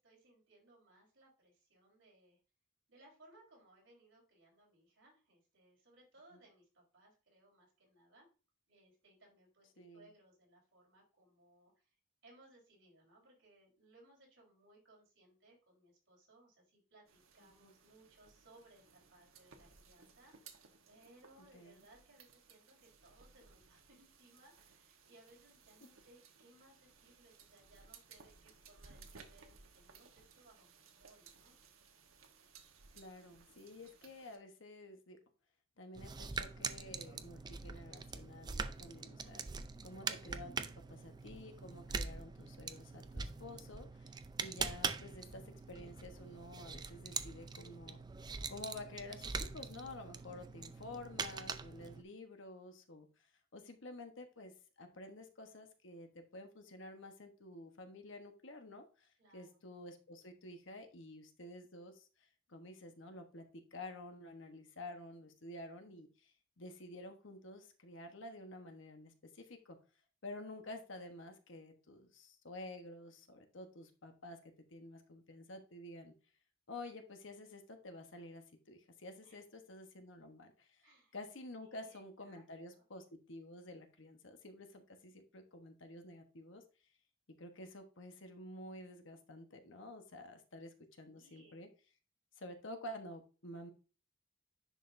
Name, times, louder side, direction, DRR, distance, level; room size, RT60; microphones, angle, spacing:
voice 1, 0.0-2.4 2.9-8.3 8.7-11.9 12.2-31.6 59.2-59.6 79.2-79.5 80.8-81.2 81.6-82.8 91.0-91.6, right 1 dB, 60° right, -2 dB, 3.9 m, -65 dB
voice 2, 9.8-10.1 17.4-17.7 21.5-21.9 32.9-35.2 35.8-39.4 39.8-44.1 44.4-45.4 45.7-48.0 48.5-53.1 53.5-62.1 62.5-69.8 70.2-74.4 74.7-76.1 76.7-80.8 81.1-86.6 87.4-91.7 92.4-93.7, left 1 dB, 65° left, 6 dB, 1.1 m, -51 dB
sound 1, 17.1-34.4, right 5 dB, 85° right, 1.2 m, -62 dB
sound 2, 35.9-52.0, right 5 dB, 20° right, 0.4 m, -43 dB
10.0 x 5.1 x 2.6 m, 0.35 s
head